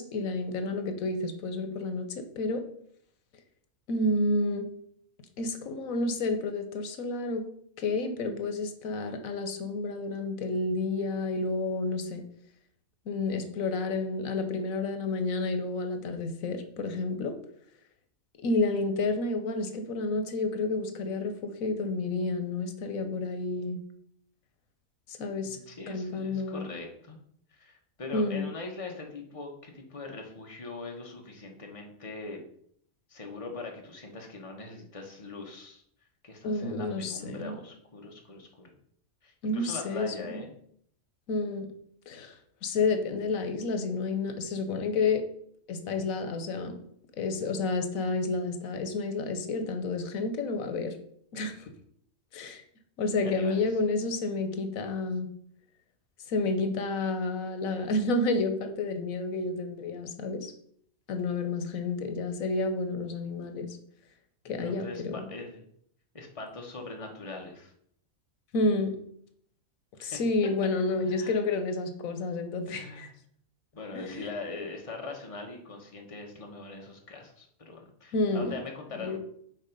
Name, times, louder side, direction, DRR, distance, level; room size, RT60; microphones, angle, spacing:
voice 1, 0.0-2.6 3.9-4.7 5.4-7.4 7.8-12.2 13.1-17.3 18.4-23.8 25.1-25.6 25.9-26.7 28.1-28.5 36.4-37.6 39.4-40.4 41.3-41.7 42.1-42.4 42.6-45.2 45.7-46.7 47.2-50.9 51.3-51.7 52.3-52.6 53.0-55.3 56.3-60.5 61.1-63.8 64.4-65.2 68.5-69.0 70.0-73.1 74.0-74.3 78.1-78.5 79.0-79.2, left 3 dB, 85° left, 8 dB, 1.3 m, -30 dB
voice 2, 25.4-27.2 27.5-32.4 33.1-35.8 36.2-38.7 39.2-40.5 53.2-53.6 64.6-65.6 66.1-67.7 70.0-70.2 71.0-71.5 72.7-73.1 73.7-79.2, left 3 dB, 25° left, 1 dB, 1.3 m, -41 dB
7.3 x 4.6 x 5.3 m, 0.67 s
omnidirectional pair, 1.4 m